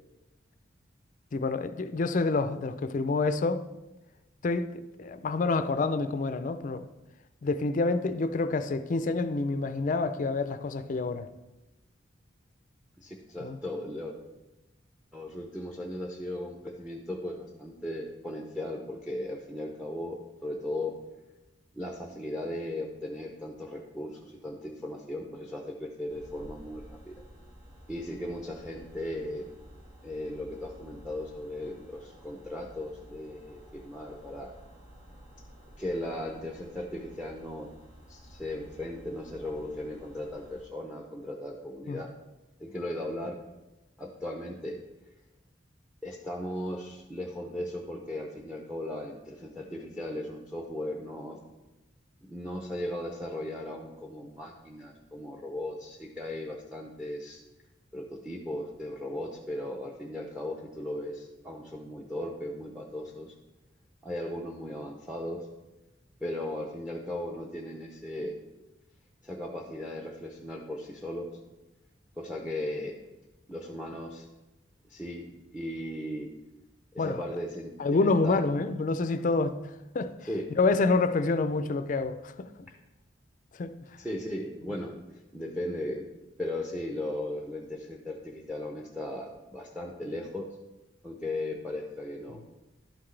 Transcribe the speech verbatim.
Sí, bueno, yo, yo soy de los, de los que firmó eso. Estoy eh, más o menos acordándome cómo era, ¿no? Pero definitivamente yo creo que hace quince años ni me imaginaba que iba a ver las cosas que hay ahora. Sí, ¿No? exacto. Lo- Los últimos años ha sido un crecimiento pues bastante exponencial porque al fin y al cabo, sobre todo la facilidad de obtener tantos recursos y tanta información, pues eso hace crecer de forma muy rápida. Y sí que mucha gente, eh, lo que tú has comentado sobre los contratos de firmar para que la inteligencia artificial no se enfrente, no se revolucione contra tal persona, contra tal comunidad, Mm. sí que lo he oído hablar actualmente. Estamos lejos de eso porque al fin y al cabo la inteligencia artificial es un software, no, no se ha llegado a desarrollar aún como máquinas, como robots. Sí que hay bastantes prototipos de robots, pero al fin y al cabo, si tú lo ves, aún son muy torpes, muy patosos. Hay algunos muy avanzados, pero al fin y al cabo no tienen ese, esa capacidad de reflexionar por sí solos, cosa que los humanos sí, y esa Bueno, parte algunos humanos, ¿eh? sentimental, Pero no sé si todos. Yo a sí, veces no reflexiono mucho lo que hago. sí, sí, bueno, depende, pero sí, lo- la inteligencia artificial aún está bastante lejos, aunque parezca que no.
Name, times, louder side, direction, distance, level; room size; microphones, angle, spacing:
voice 1, 1.3-3.7 4.4-6.9 7.4-11.3 13.4-13.6 41.9-42.0 77.0-77.2 77.8-80.1 80.6-82.7 83.5-83.8, left 3 dB, 40° left, 0.4 m, -28 dB
voice 2, 13.0-14.2 15.1-21.0 21.8-27.2 27.9-29.5 30.0-34.5 35.8-37.7 38.1-42.1 42.6-43.4 44.0-44.8 46.0-51.4 52.2-57.4 57.9-63.4 64.0-65.5 66.2-68.4 69.2-71.3 72.2-73.0 73.5-74.3 74.9-76.3 76.9-78.4 80.3-80.5 84.0-86.0 86.4-90.5 91.0-92.4, left 1 dB, 5° right, 0.6 m, -37 dB
sound 1, 26.1-40.6, equal, 65° right, 1.9 m, -52 dB
11.5 x 5.8 x 3.3 m
head